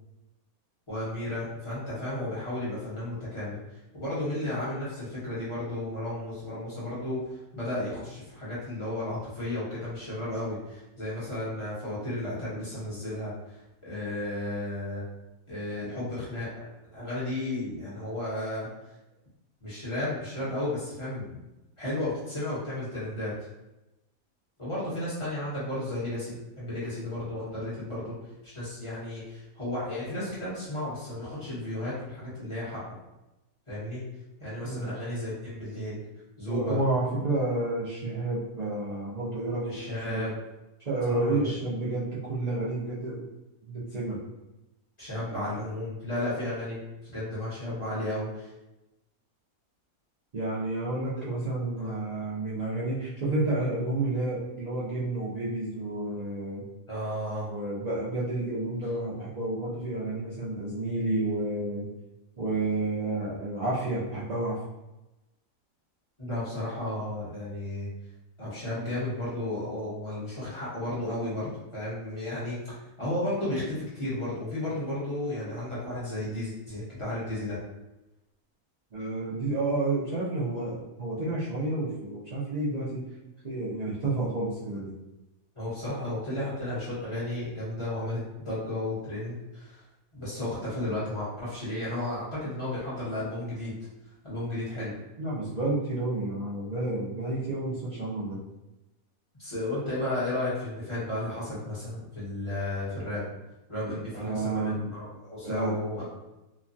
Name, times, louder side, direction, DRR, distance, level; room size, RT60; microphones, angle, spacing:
voice 1, 0.9-15.0 15.5-16.5 16.9-18.7 19.6-21.4 21.8-23.4 24.6-28.2 28.4-32.8 33.7-34.0 34.4-36.0 36.4-36.8 39.6-40.4 41.1-41.6 45.0-48.5 51.8-52.0 56.9-57.5 66.2-67.9 68.4-77.6 85.5-89.8 90.1-93.7 94.2-95.0 99.4-103.2 103.7-106.0, left 1 dB, 25° left, -10 dB, 1.0 m, -33 dB
voice 2, 36.5-39.8 40.1-40.2 40.8-43.2 43.7-44.2 45.3-45.5 50.3-56.6 57.5-61.9 62.4-64.6 78.9-83.0 83.4-84.9 95.2-98.4 104.1-104.7 105.2-105.8, right 2 dB, 85° right, -9 dB, 0.3 m, -30 dB
3.0 x 2.2 x 2.5 m, 0.97 s
omnidirectional pair, 1.5 m